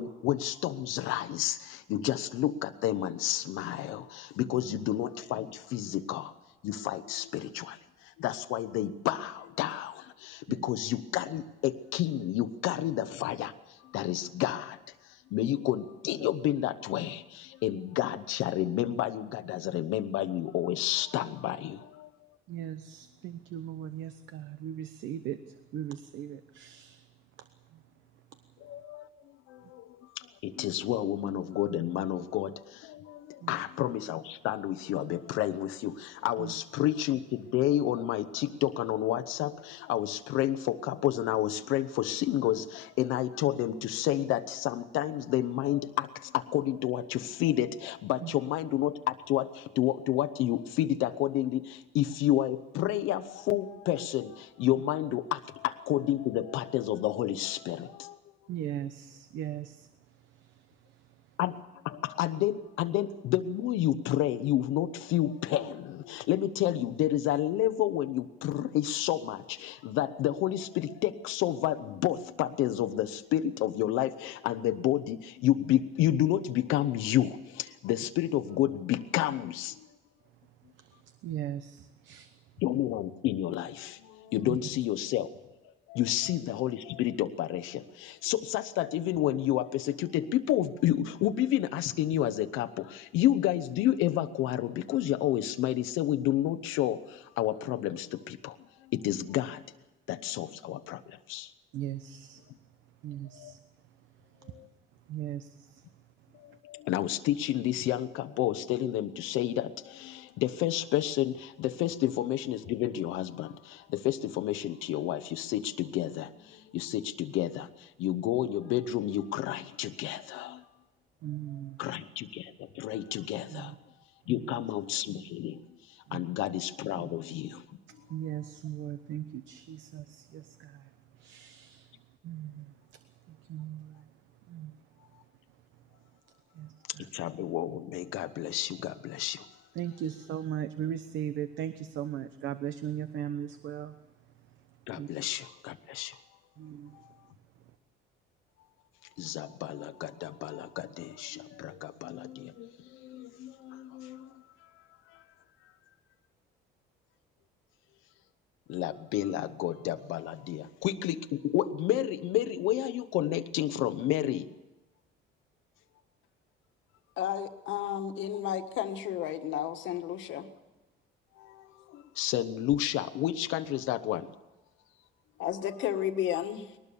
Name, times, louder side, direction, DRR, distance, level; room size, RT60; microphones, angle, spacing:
voice 1, 0.0-6.3 6.6-14.8 15.0-22.1 28.6-29.1 29.5-53.2 53.5-58.2 61.4-61.6 61.8-79.9 82.6-85.3 85.9-98.6 98.9-99.6 100.1-101.5 103.3-103.5 104.5-104.7 106.3-120.6 121.8-123.7 124.3-125.6 125.9-127.6 137.1-139.5 144.9-146.2 146.9-147.2 149.2-154.3 155.1-155.2 158.7-164.5 171.4-174.3, left 13 dB, 85° left, 9 dB, 0.9 m, -30 dB
voice 2, 4.4-4.8 10.5-10.6 22.5-28.7 29.6-29.7 33.4-33.6 36.4-36.5 48.2-48.4 58.5-61.4 80.3-82.6 84.4-84.7 101.7-106.6 121.2-121.8 123.5-123.8 124.3-124.6 126.1-126.4 127.0-127.1 127.9-136.2 136.5-137.1 139.7-145.1 146.6-147.8, right 11 dB, 70° right, 11 dB, 1.0 m, -40 dB
voice 3, 167.2-170.5 175.4-176.7, left 11 dB, 70° left, 7 dB, 1.6 m, -32 dB
21.5 x 19.0 x 7.0 m, 1.1 s
cardioid pair, 155°, 20 cm